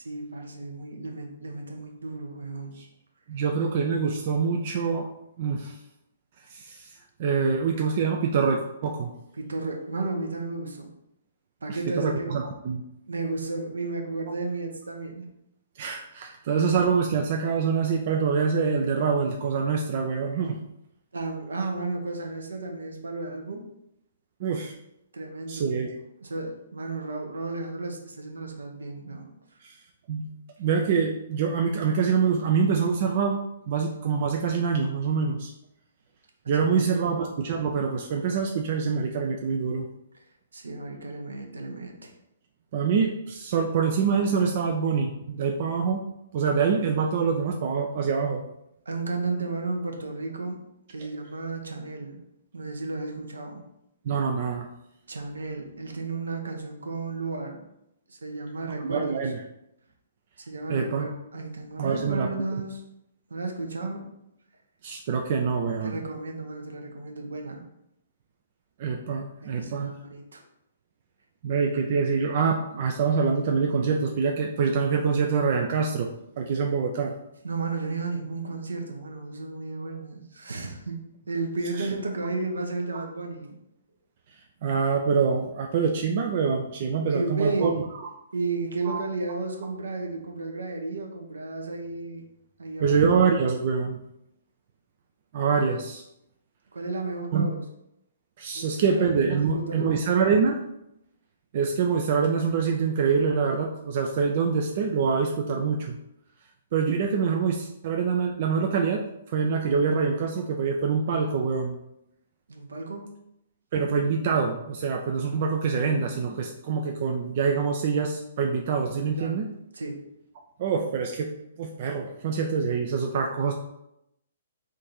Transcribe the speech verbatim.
Sí, parce, muy, le, met- le mete muy duro, weón. Yo creo que a mí me gustó mucho. mm, eh, uy, ¿cómo es que se llama? Pitorro Coco. Pitorre, mano, a mí también me gustó. ¿Para qué le voy a decir Pitorro que no? Coco. Me gustó, y me acordé de mi ex también. Todos esos álbumes que han sacado son así, por ejemplo, ese, el de Raúl, Cosa Nuestra, weón. Ah, ah, bueno, cosa nuestra también es para el álbum. Uf, Tremendo. sí. O sea, mano, Raúl, Raúl Alejandro está haciendo las cosas bien, weón. Vea que yo, a mí, a mí casi no me gusta. A mí empezó a gustar Raúl base- como hace casi un año, más o menos. Yo era muy Así. cerrado para escucharlo, pero pues fue empezar a escuchar ese marica le metió muy duro. Sí, marica, le mete, le mete. Para mí, sol- por encima de él solo estaba Bad Bunny. De ahí para abajo, o sea, de ahí él va todos los demás para abajo, hacia abajo. Hay un cantante hermano en Puerto Rico que se llama Chanel. No sé si lo has escuchado. No, no, nada. Chanel, él tiene una canción con Luar. Se llama Claro, la Recuerdos. N. Se llama Epa, Recuerdos. Ay, tengo a ver si me la pongo. recuerdos. ¿No la has escuchado? Sh, creo que no, Te weón. recomiendo, bueno, te la recomiendo. Es buena. Epa, Ahí epa. está, manito. Ve, ¿qué te iba a decir yo? Ah, ah, estábamos hablando también de conciertos. Pues, ya que, pues yo también fui al concierto de Ryan Castro, aquí en Bogotá. No, mano, yo no he ido a ningún concierto, mano. No son muy buenos. El video que me tocaba ir va a ser el de Bad Bunny. Ah, pero, ah, pero chimba, weón. Chimba empezar Y con Bad ve, Bunny. ¿y qué localidad vos compras? ¿Compras gradería o compras ahí, ahí Pues yo he afuera? ido a varias, weón. A varias. ¿Cuál es la mejor para Un- vos? pues es que depende. El, ¿Cuál Mo- el disfrutas más? Movistar Arena, es que Movistar Arena es un recinto increíble, la verdad. O sea, usted donde esté lo va a disfrutar mucho. Pero yo diría que el mejor Movistar Arena, la mejor localidad fue en la que yo vi a Ryan Castro, que fue por un palco, weón. ¿Un palco? Pero fue invitado. O sea, pues no es un palco que se venda, sino que es como que con, ya digamos, sillas para invitados, ¿sí me Claro, entiende? sí. Oh, pero es que, uf, perro, conciertos de ahí, esas otras cosas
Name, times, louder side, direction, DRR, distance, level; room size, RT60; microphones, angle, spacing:
voice 1, 0.0-2.8 9.4-10.9 11.6-12.4 13.1-15.3 21.1-23.7 25.1-25.7 26.2-29.3 36.4-36.7 40.5-42.1 48.9-50.6 50.9-52.2 52.5-53.6 55.1-57.6 58.1-59.2 60.4-62.9 63.3-64.2 65.8-67.6 69.4-70.4 77.4-83.6 87.1-87.8 88.3-92.2 92.6-93.0 96.7-97.6 98.5-99.1 99.4-100.0 112.5-113.2 119.2-119.4 119.7-120.0, right 3 dB, 75° right, 2 dB, 0.8 m, -33 dB
voice 2, 3.3-5.1 5.4-5.8 6.5-9.1 11.7-12.8 15.8-20.6 24.4-24.7 25.5-25.9 29.6-29.8 30.1-30.3 30.6-33.4 33.7-35.5 36.5-39.8 42.7-46.0 46.3-48.4 54.1-54.7 58.8-59.4 60.7-61.1 61.8-62.3 64.8-66.0 68.8-69.9 71.4-77.1 81.8-81.9 84.6-87.8 88.8-89.0 92.8-94.0 95.3-96.0 97.3-97.5 98.4-100.6 101.5-106.0 106.7-109.0 109.3-111.8 113.7-119.4 120.6-121.3 121.6-123.5, right 5 dB, 45° right, 2 dB, 0.4 m, -25 dB
3.6 x 2.6 x 4.3 m, 0.82 s
figure-of-eight pair, 125°, 0 cm